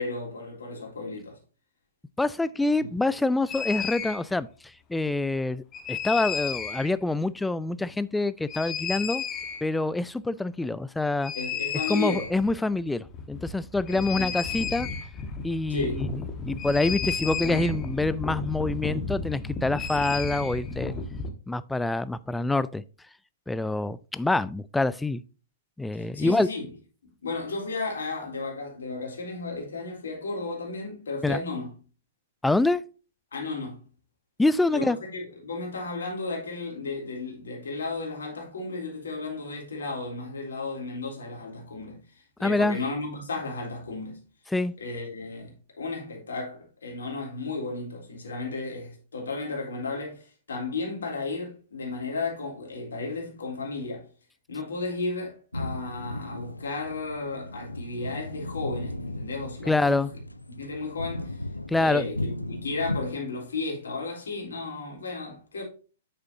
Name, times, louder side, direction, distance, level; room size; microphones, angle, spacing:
voice 1, 0.0-1.4 2.8-2.9 11.3-12.3 13.9-14.4 15.7-16.1 25.9-26.7 27.0-31.7 33.3-33.8 34.7-44.2 44.8-54.1 54.5-60.0 60.5-61.4 61.8-65.6, left 3 dB, 70° left, 3.6 m, -34 dB
voice 2, 2.2-4.5 4.9-9.2 9.6-11.3 11.9-14.9 15.4-16.1 16.5-20.9 21.5-22.8 23.5-25.2 25.8-26.5 31.2-31.4 32.4-32.8 34.4-35.0 42.4-42.8 44.5-44.7 59.7-60.1 61.7-62.0, left 2 dB, 5° left, 0.4 m, -26 dB
sound 1, 3.5-4.2 5.7-6.9 8.5-9.6 11.2-12.5 12.8-12.9 13.0-21.3, left 5 dB, 25° left, 1.4 m, -32 dB
sound 2, 55.5-63.1, left 1 dB, 90° left, 0.6 m, -36 dB
9.0 x 6.7 x 2.8 m
figure-of-eight pair, 110°, 0 cm